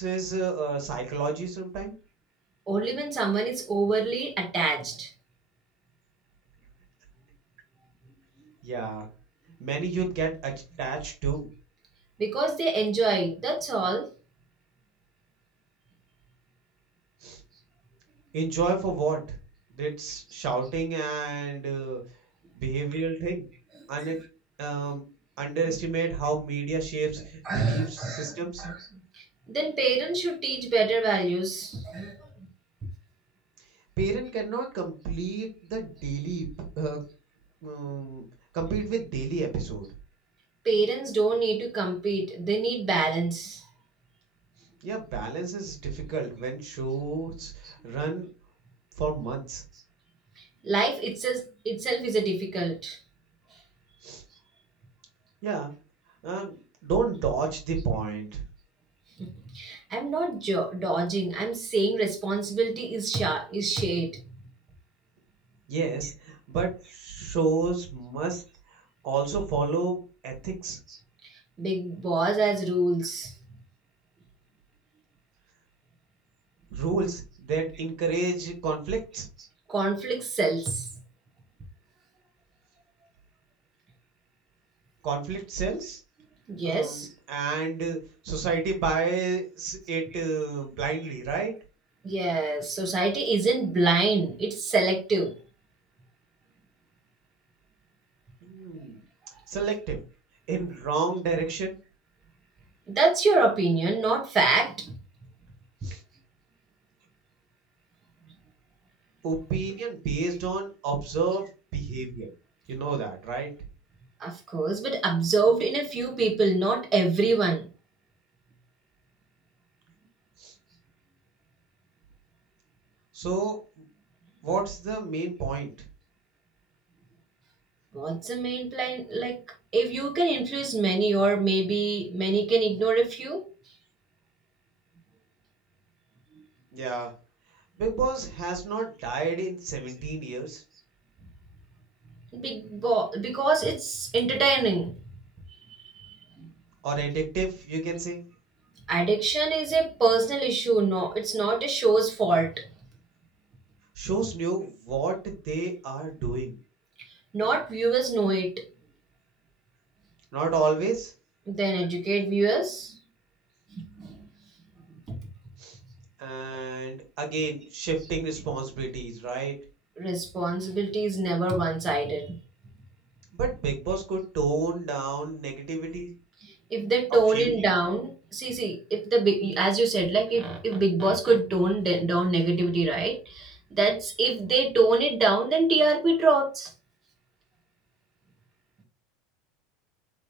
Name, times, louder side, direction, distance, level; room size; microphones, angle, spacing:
voice 1, 0.0-1.9 8.6-9.1 9.6-11.5 17.2-17.4 18.3-19.2 19.7-22.0 22.5-23.5 23.9-24.2 24.6-25.0 25.4-28.7 34.0-36.5 36.8-37.0 37.6-38.2 38.5-39.9 44.8-48.3 49.0-49.6 54.0-54.2 55.4-55.7 56.2-56.6 56.8-58.4 65.7-68.4 68.7-70.8 76.7-79.3 85.0-86.0 86.6-88.0 88.2-91.6 98.4-99.0 99.5-100.0 100.5-101.8 105.8-106.0 109.2-112.3 112.7-113.5 120.4-120.5 123.1-123.8 124.4-125.7 136.7-137.1 137.8-140.6 146.8-148.2 154.0-156.5 160.3-161.1 165.6-165.8 166.2-169.6 173.3-176.1 177.3-177.6, right 4 dB, 60° right, 2.3 m, -30 dB
voice 2, 2.7-5.1 12.2-14.1 24.0-24.1 25.7-25.8 27.4-28.9 29.2-32.2 40.7-43.6 47.6-47.7 50.4-53.0 59.2-64.1 70.9-71.0 71.6-73.3 79.4-80.8 86.5-87.1 92.0-95.3 102.9-104.9 114.2-117.7 127.9-129.4 129.7-133.4 138.4-138.5 142.3-144.9 145.9-146.1 148.9-152.7 157.3-158.6 161.5-162.9 164.0-164.1 165.1-165.2 168.0-168.1 170.0-172.4 176.4-186.7, right 3 dB, 25° right, 1.9 m, -26 dB
7.6 x 3.6 x 3.4 m
supercardioid pair, 110°, 0 cm